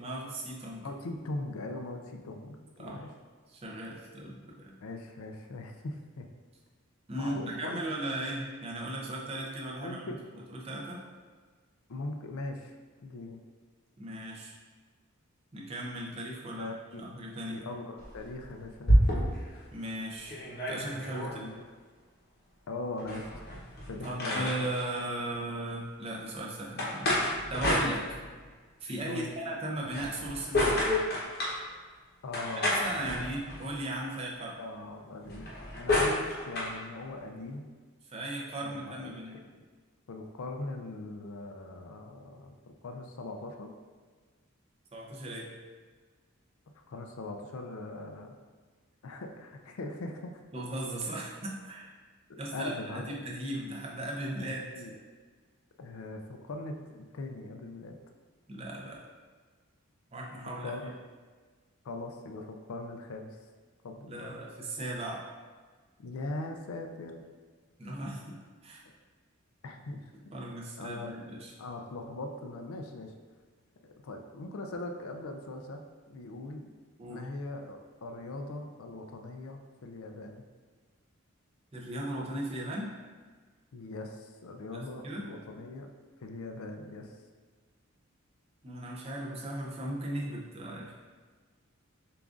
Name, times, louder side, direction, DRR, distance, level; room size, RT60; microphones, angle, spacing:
voice 1, 0.0-0.8 2.8-3.0 3.5-4.8 7.1-10.1 10.5-11.0 14.0-14.5 15.5-17.6 19.7-20.4 20.7-21.3 24.0-27.2 27.5-28.0 28.8-31.1 32.6-34.6 38.1-39.4 44.9-45.5 50.5-51.9 52.4-54.6 58.5-59.0 60.1-60.7 64.1-65.2 67.8-68.8 70.3-71.5 77.0-77.3 81.7-82.9 84.7-85.3 88.6-90.9, right 1 dB, 25° right, -3 dB, 0.6 m, -37 dB
voice 2, 0.8-3.1 4.8-6.3 7.2-7.8 9.8-10.2 11.9-12.7 13.0-13.4 16.5-17.0 17.5-19.2 21.2-21.6 22.7-23.5 23.9-24.7 29.0-29.3 32.2-33.2 34.6-35.5 35.8-37.7 38.6-39.7 40.1-43.7 46.9-48.4 49.0-50.4 52.3-53.1 54.4-55.0 55.8-58.0 60.6-61.0 61.8-63.3 63.8-64.3 66.0-67.2 67.9-68.1 69.6-70.0 70.2-70.3 70.8-71.1 71.6-73.1 73.8-75.8 76.1-76.7 77.1-80.4 83.7-85.9 86.2-87.2, left 2 dB, 80° left, 4 dB, 0.4 m, -40 dB
sound 1, 18.0-19.6 20.0-20.1 20.3-21.4 23.0-24.9 26.8-28.5 29.8-31.6 32.3-33.7 35.2-36.7, left 1 dB, 45° left, 0.9 m, -30 dB
6.8 x 2.5 x 2.4 m, 1.4 s
head